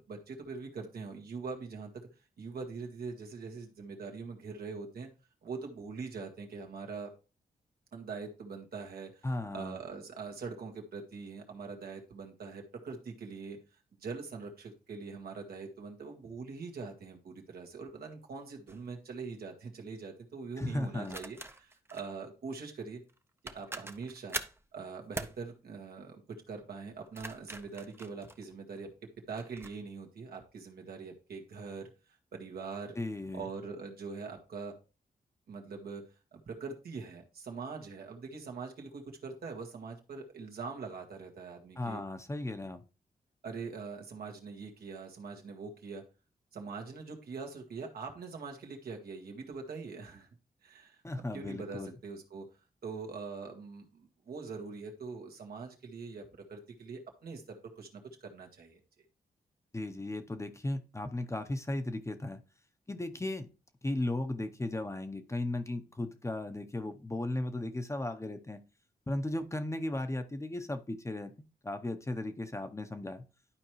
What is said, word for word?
बच्चे तो फिर भी करते हैं, युवा भी जहाँ तक युवा धीरे-धीरे जैसे-जैसे ज़िम्मेदारियों में घिर रहे होते हैं, वो तो भूल ही जाते हैं कि हमारा दायित्व बनता है हाँ। अ, स अ, सड़कों के प्रति हमारा दायित्व बनता है, प्रकृति के लिए, जल संरक्षक के लिए हमारा दायित्व बनता है, वो भूल ही जाते हैं पूरी तरह से और पता नहीं कौन-सी धुन में चले ही जाते हैं चले ही जाते हैं, तो यूँ नहीं होना चाहिए। अ, कोशिश करिए कि आप हमेशा अ, बेहतर अ, कुछ कर पाएँ, अपना ज़िम्मेदारी केवल आपकी ज़िम्मेदारी आपके पिता के लिए ही नहीं होती है, आपकी ज़िम्मेदारी आपके घर, परिवार जी। और जो है आपका मतलब अ, प्रकृति है, समाज है। अब देखिए समाज के लिए कोई कुछ करता है, बस समाज पर इल्ज़ाम लगाता रहता है आदमी कि हाँ, सही कह रहे हैं आप। अरे अ, समाज ने ये किया, समाज ने वो किया। समाज ने जो किया सो किया, आपने समाज के लिए क्या किया ये भी तो बताइए। आप क्यों नहीं बता बिल्कुल। सकते उसको? तो अ, उम, वो ज़रूरी है, तो समाज के लिए या प्रकृति के लिए अपने स्तर पर कुछ न कुछ करना चाहिए। जी। जी, जी। ये तो देखिए आपने काफ़ी सही तरीके बताया कि देखिए कि लोग देखिए जब आएँगे कहीं न कहीं खुद का देखिए वो बोलने में तो देखिए सब आगे रहते हैं, परंतु जब करने की बारी आती है देखिए सब पीछे रहते हैं। काफ़ी अच्छे तरीके से आपने समझाया।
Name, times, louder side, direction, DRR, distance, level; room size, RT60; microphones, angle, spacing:
voice 1, 0.0-1.9 2.4-5.1 5.4-7.1 7.9-9.3 9.5-13.6 14.0-23.0 23.5-24.4 24.7-28.9 29.3-31.9 32.3-33.0 33.3-34.7 35.5-36.0 36.3-42.0 43.4-46.0 46.5-50.3 50.6-52.4 52.8-58.8, right 4 dB, 80° right, 1 dB, 1.5 m, -43 dB
voice 2, 9.2-9.8 20.6-21.2 33.0-33.5 41.8-42.8 51.0-51.9 59.7-62.4 62.9-63.5 63.8-68.6 69.1-71.3 71.6-73.2, left 1 dB, 20° left, 8 dB, 0.8 m, -36 dB
sound 1, 18.7-18.9 21.0-22.1 23.1-23.2 23.5-24.6 25.1-25.4 26.9-28.8 29.4-29.8, right 2 dB, 15° right, 0.6 m, -42 dB
11.5 x 4.5 x 3.1 m, 0.33 s
cardioid pair, 65°, 16 cm